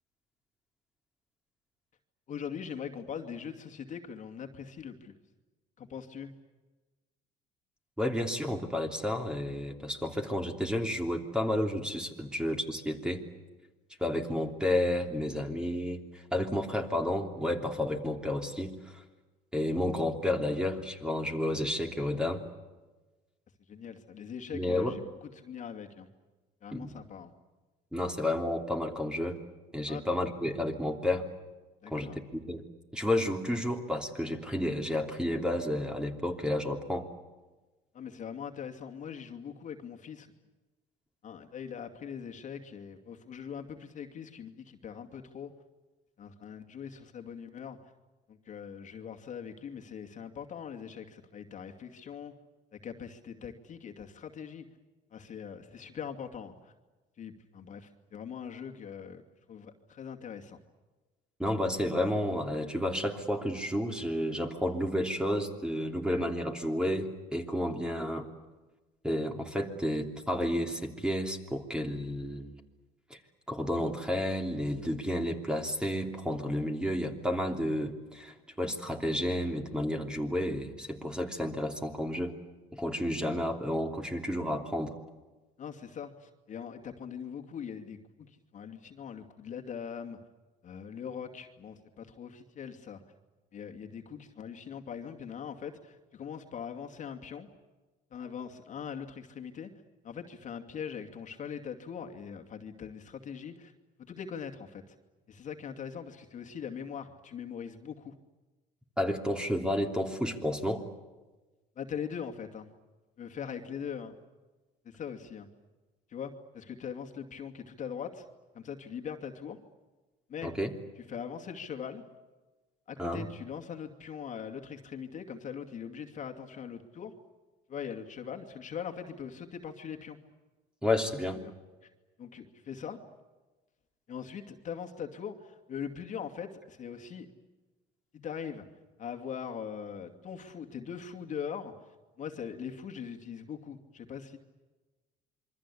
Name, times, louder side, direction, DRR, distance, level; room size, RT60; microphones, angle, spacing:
voice 1, 2.3-5.1 5.8-6.3 23.7-26.1 26.6-27.3 29.9-30.0 31.8-32.2 37.9-40.3 41.2-45.5 46.2-47.8 48.3-52.4 52.8-54.7 55.1-56.7 57.2-59.2 59.5-60.6 85.6-90.2 90.6-93.0 93.5-97.5 98.1-99.7 100.0-103.7 104.0-104.9 105.3-108.2 111.8-112.7 113.2-114.1 114.8-115.5 116.1-118.2 118.5-119.6 120.3-120.6 121.1-122.0 122.9-127.1 127.7-130.2 131.4-131.5 132.2-133.0 134.1-137.3 138.1-138.6 139.0-141.7 142.2-144.4, left 7 dB, 45° left, 4 dB, 2.5 m, -41 dB
voice 2, 8.0-13.2 14.0-19.0 19.5-22.4 24.5-25.0 26.7-27.0 27.9-29.4 29.7-31.2 31.9-32.7 32.9-37.1 61.4-68.3 69.0-72.5 73.1-73.2 73.5-82.4 82.7-84.9 109.0-110.8 120.4-120.7 123.0-123.3 130.8-131.4, left 1 dB, 5° right, 4 dB, 3.1 m, -31 dB
27.0 x 23.5 x 8.5 m, 1.2 s
cardioid pair, 120°, 18 cm